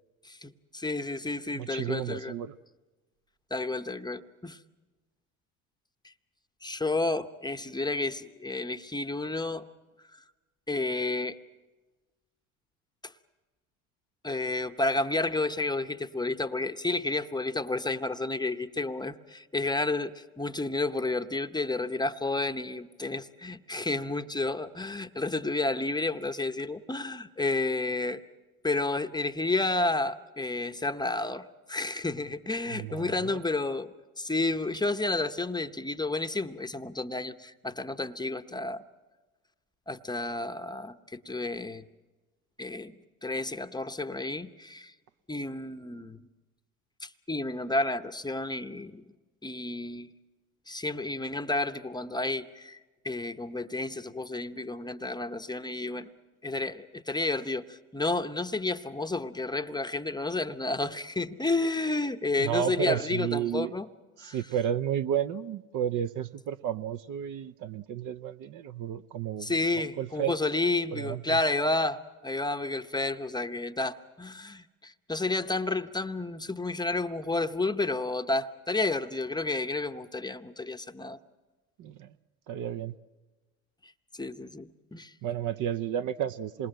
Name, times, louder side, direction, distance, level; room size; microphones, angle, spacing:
voice 1, 0.2-2.3 3.5-4.6 6.0-6.1 6.6-9.7 10.7-11.4 13.0-13.1 14.2-28.2 28.6-38.8 39.9-41.8 42.6-44.9 45.3-46.3 47.0-49.0 49.4-50.1 50.7-52.8 53.0-56.1 56.4-63.9 64.2-64.4 69.4-81.2 83.8-85.1, left 2 dB, 10° left, 0.9 m, -31 dB
voice 2, 1.5-2.5 32.7-33.4 62.4-63.7 64.2-70.4 70.9-71.4 81.8-82.1 82.5-82.9 85.2-86.7, right 10 dB, 45° right, 0.8 m, -32 dB
27.0 x 21.0 x 7.8 m
hypercardioid pair, 75°, 43 cm